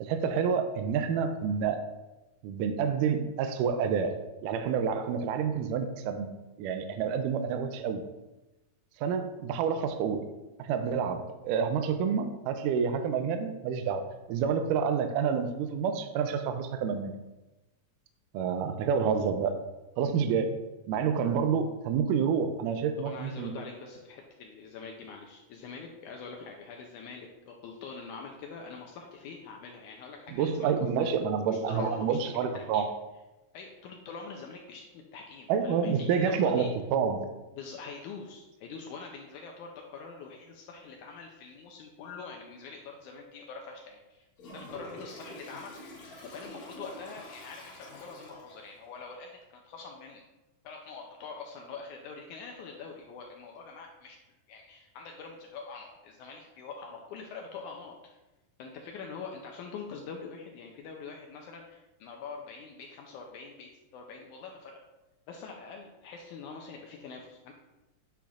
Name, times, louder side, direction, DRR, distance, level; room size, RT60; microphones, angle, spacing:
voice 1, 0.0-1.8 2.4-4.2 4.4-6.3 6.6-8.0 9.0-10.3 10.6-17.1 18.3-19.5 20.0-20.5 20.9-23.5 30.3-32.9 35.5-37.2, right 6 dB, 80° right, 7 dB, 2.0 m, -28 dB
voice 2, 23.0-30.7 31.0-31.1 31.5-32.9 33.5-36.7 37.5-44.3 44.5-45.9 46.2-50.2 50.6-54.2 54.5-58.2 58.6-64.8 65.3-67.5, left 5 dB, 80° left, 1 dB, 1.9 m, -44 dB
Toilet flush, 44.4-48.7, left 1 dB, 60° left, 2.7 m, -47 dB
8.3 x 5.9 x 2.5 m, 1.0 s
omnidirectional pair, 3.9 m